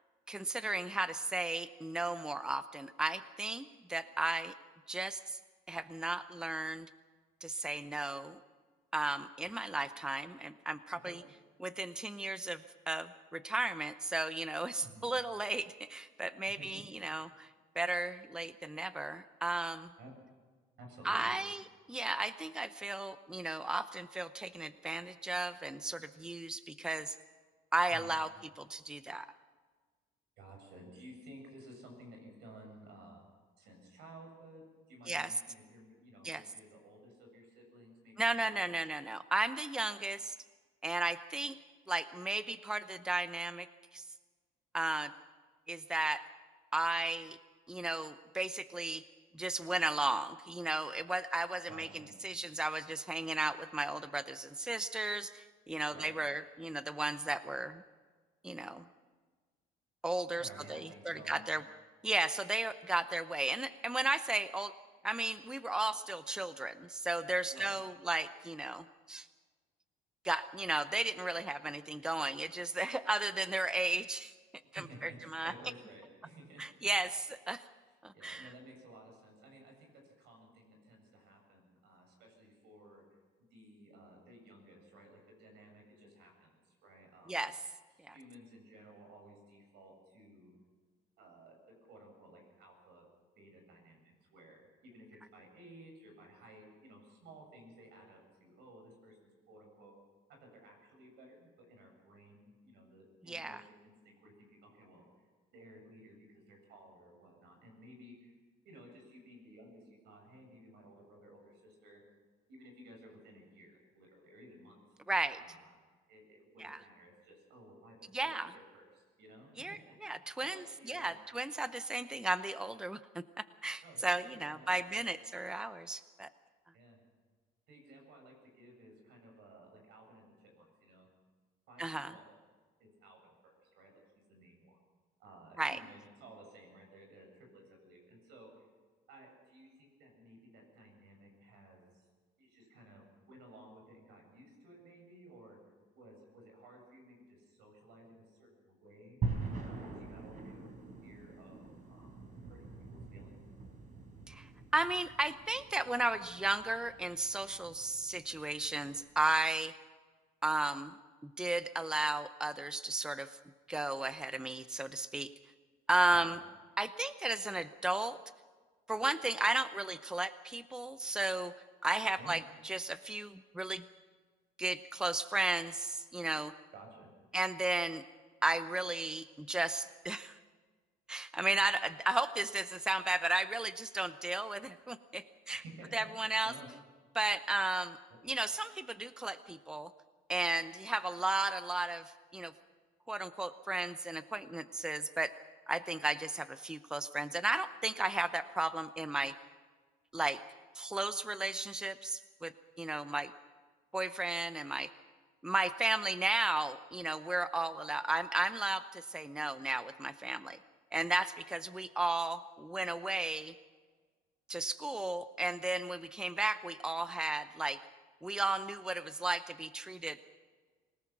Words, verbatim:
considering how to say no more often. I think that I just have not learned to say no um, in my lifetime. And I'm probably Mhm. within ten years of, of retirement. So, you know, it's a little late, but maybe, you know, better late than never. Um, Yep, absolutely. I, yeah, I think I feel, you know, often feel taken advantage of and sort of used because I allow Mhm. people to do that. Gotcha. Do you think this is something that you've done, um, since childhood? Do you mind me Yes. asking if you're, you know, if Yes. you're the oldest of your siblings, maybe No, the no, no, no, youngest? no, no. I'm the youngest, and I think like maybe part of the dynamics uh, is that I, you know, basically just went along. You know, it was I wasn't making Gotcha. decisions. I was just hanging out with my older brothers and sisters. You know, they Right. were, you know, the ones that were, you know, older, so Right. they sort of got Controlling. their yeah, so they got their way. And and when I say old, I mean we were all still children. So there's Right. no like, you know, got, you know, they didn't really have anything going. It just that other than their age compared to Just mine. barely, right? Yes. Yeah, no, that makes a lot of sense. I mean, I think that's a common thing that tends to happen, uh, especially for the uh, the youngest, right? Like the dynamic, it just happens, right? Um, Yes. Yes. Humans in general always default to uh, the quote unquote like alpha beta dynamics, where even if it's by age or by height, you know, small things they add up to, oh, this person's quote unquote. Not that they're actually better, but in our brain, you know, the Yeah. animalistic instinct, we're thinking, okay, well, they're leader because they're taller or whatnot. And maybe, you know, just you being the youngest, you thought, hey, maybe my older brother, older sister, even if you guys are within a year, literally, or even months, Right. uh, it, it, what Yeah. if in there it's just, oh, well, why didn't they Yeah. answer first? You know? You're yeah, How about twins. you? Yeah, twins have the same thing. I'm the older one. Oh, So, you same. know, Yeah. by minutes or hours. But uh, Yeah. The example I like to give is kind of uh like Alvin and the Chipmunks, you know. By uh-huh. default, it's Alvin first, right? Like he's the main one. Uh, Right. even though it's all the same, right? They're, they're triplets, I believe. And so, I do you think that maybe that dynamic has you just kind of went along with it and got used to it, maybe, or was was it hard for you maybe to socialize in a certain way because you got over your fear of um, hurting people's feelings? I mean, I think that when I was younger in social situations, I um, did allow others to sort of go ahead of me, so to speak. Um, Right. I think that as an adult, for one thing, I don't really collect people. So I have like Oh, just a few really good close friends, you know, gotcha. and then I really just I mean, I, d- I hope this doesn't sound bad, but I really just don't deal with everyone, with everyone else. No. But um, Yep. you know, some people do collect people and have a lot, a lot of you know, quote unquote friends and acquaintances. But I think I just have a few close friends, and I don't think I have that problem in my like close relationships with you know my boyfriend and my my family now. You know we're all allowed i'm i'm allowed to say no now with my family, and that's because we all went away to school, and then when we came back we all had like we all knew what it was like to be treated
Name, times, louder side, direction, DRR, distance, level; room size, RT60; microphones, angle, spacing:
voice 1, 0.3-4.5 4.9-5.4 5.7-6.9 7.4-8.4 8.9-11.2 11.6-17.5 17.8-19.9 21.0-21.6 21.9-27.1 27.7-28.3 28.6-29.3 35.1-35.3 36.2-36.4 38.2-40.3 40.8-41.6 41.9-43.7 43.9-44.1 44.7-45.1 45.7-46.2 46.7-47.4 47.7-49.0 49.3-57.8 58.4-58.9 60.0-61.6 62.0-64.7 65.0-69.3 70.2-74.3 74.8-75.5 76.6-77.7 78.0-78.5 87.3-87.6 88.0-88.1 103.3-103.6 115.1-115.4 116.6-116.8 118.1-118.5 119.6-123.2 123.6-126.3 131.8-132.1 135.6-135.8 154.3-159.7 160.4-160.9 161.2-163.4 163.7-165.3 165.9-166.4 166.8-168.2 168.9-171.5 171.8-173.9 174.6-176.5 177.3-178.0 178.4-180.4 181.1-185.6 185.9-186.5 187.1-188.0 188.2-189.9 190.3-192.5 193.1-195.3 195.7-199.4 200.1-200.4 200.7-203.3 203.9-204.9 205.4-210.6 210.9-213.5 214.5-217.8 218.2-220.2, right 2 dB, 5° right, 12 dB, 0.7 m, -34 dB
voice 2, 16.5-17.0 20.0-20.2 20.8-21.3 27.9-28.1 30.4-33.2 33.6-38.7 51.7-52.1 55.9-56.1 60.4-61.4 67.5-67.8 74.6-76.7 77.7-77.8 78.1-83.0 83.5-87.4 88.0-90.5 91.2-91.6 91.8-93.0 93.4-99.2 99.5-99.9 100.4-105.0 105.5-108.3 108.6-112.0 112.5-114.8 115.4-115.7 116.1-121.1 123.8-125.1 126.7-127.0 127.7-131.1 131.7-132.3 132.8-134.8 135.2-138.6 139.1-142.1 142.4-145.6 145.9-149.2 149.5-150.7 151.0-152.2 152.5-152.7 153.1-153.4 166.1-166.3 172.2-172.3 176.7-177.1 185.5-186.7, right 1 dB, 80° right, 3 dB, 7.8 m, -56 dB
sound 1, 149.2-159.5, right 3 dB, 50° right, 4.5 m, -44 dB
25.0 x 18.5 x 6.0 m, 1.4 s
cardioid pair, 110°, 17 cm